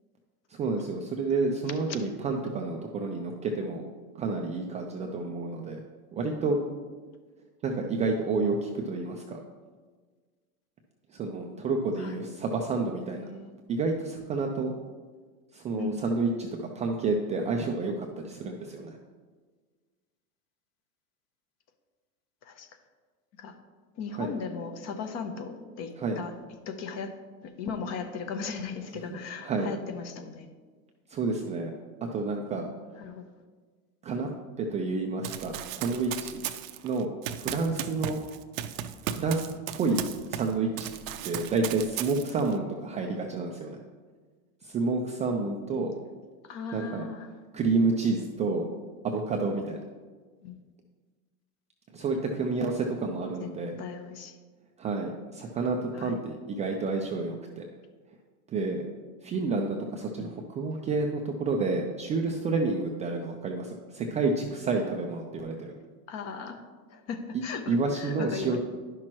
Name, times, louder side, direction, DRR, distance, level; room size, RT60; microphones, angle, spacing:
voice 1, 0.5-3.8 4.2-5.8 6.1-6.6 7.6-9.4 11.1-13.2 13.7-14.7 15.5-19.0 24.2-24.3 26.0-26.2 29.1-29.7 31.1-31.7 32.1-32.7 34.0-34.3 34.6-36.3 36.8-37.1 37.4-38.2 39.1-39.5 39.7-40.0 40.3-40.9 41.2-43.8 44.6-45.9 46.7-47.1 47.5-48.7 49.0-49.8 51.9-53.7 54.8-57.6 58.5-58.8 59.2-65.8 67.7-68.6, right 3 dB, 20° right, 1 dB, 0.3 m, -29 dB
voice 2, 13.1-13.5 15.8-16.1 22.4-22.7 23.4-23.5 24.0-26.3 26.7-27.1 27.4-30.5 33.0-33.3 34.2-34.4 46.5-47.3 50.4-50.6 53.4-53.5 53.8-54.4 55.9-56.2 60.2-60.5 66.1-66.6 66.9-68.6, left 5 dB, 40° left, 8 dB, 0.8 m, -37 dB
Run, 35.2-40.5 40.8-42.5, right 11 dB, 70° right, 0.7 m, -36 dB
10.5 x 6.0 x 3.0 m, 1.5 s
supercardioid pair, 125°, 42 cm